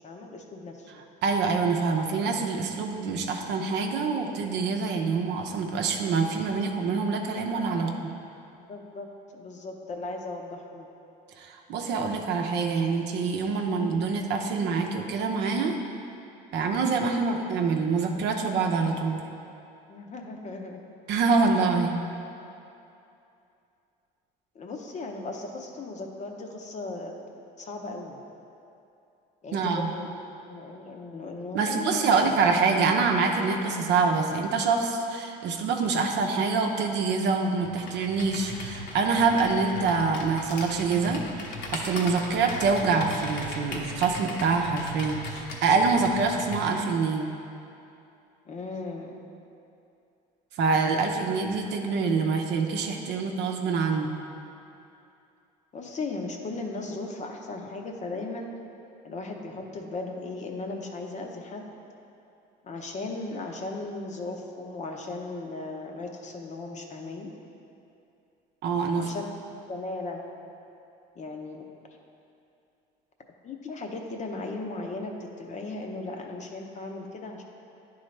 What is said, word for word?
فاهمه الاسلوب نفسه. ايوه ايوه انا فاهمه، في ناس الاسلوب مش احسن حاجه وبتدي جزا، يعني هم اصلا ما تبقاش في ما في ما بينك وبينهم لا كلام ولا علاقه. بالظبط بالظبط، ده اللي عايزه اوضحه لك. بصي هقول لك على حاجه، يعني انت يوم ما الدنيا تقفل معاكي وكده معاها، اعملوا زي ما احنا بنعمل مذكرات في بعض على طول. اه والله. بصي يعني اصل قصه المذكرات دي قصه صعبه قوي، يعني انت بجد اه فاهماني انه انه بس انت. بصي هقولك على حاجة، أنا معاك إن هي قصة صعبة، بس أنت شخص أسلوبك مش أحسن حاجة وبتدي جيزة وما بتحترمنيش. أنا هبقى إن أنت ما يحصلكش جيزة. أصل المذكرة بتوجع في, في الخصم بتاعها حرفيا. أقل مذكرة خصمها ألف جنيه. امم فالألف جنيه دي تجبر اللي ما يحترمكيش يحترمك غصب عنه. بصي هي مش كل الناس ظروفها احسن حاجه، فدايما الواحد بيحط في باله ايه، ان انا مش عايزه اذي حد عشان عشان ظروفهم، وعشان آه، ما يتخصم ان هو مش فاهماني، اه أنا ف... عشان زمالة يعني. في في حاجات كده، معايير معينة بتتبعيها، انه لا انا مش هينفع اعمل كده عشان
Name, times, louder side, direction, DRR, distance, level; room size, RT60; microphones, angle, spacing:
voice 1, 0.0-1.0 8.6-10.9 19.9-20.8 24.5-27.1 27.6-28.2 29.4-30.2 30.5-32.2 48.5-49.1 55.7-58.5 59.0-61.6 62.6-67.3 68.9-69.3 69.7-70.2 71.2-71.7 73.4-77.4, left 3 dB, 40° left, 2 dB, 0.8 m, -37 dB
voice 2, 1.2-7.9 11.4-15.8 16.5-19.2 21.1-22.0 29.5-29.9 31.5-47.3 50.6-54.1 68.6-69.1, right 4 dB, 65° right, 2 dB, 0.7 m, -25 dB
Computer keyboard, 37.6-46.7, left 1 dB, 65° left, 1.1 m, -38 dB
9.9 x 3.9 x 3.3 m, 2.7 s
supercardioid pair, 95°, 19 cm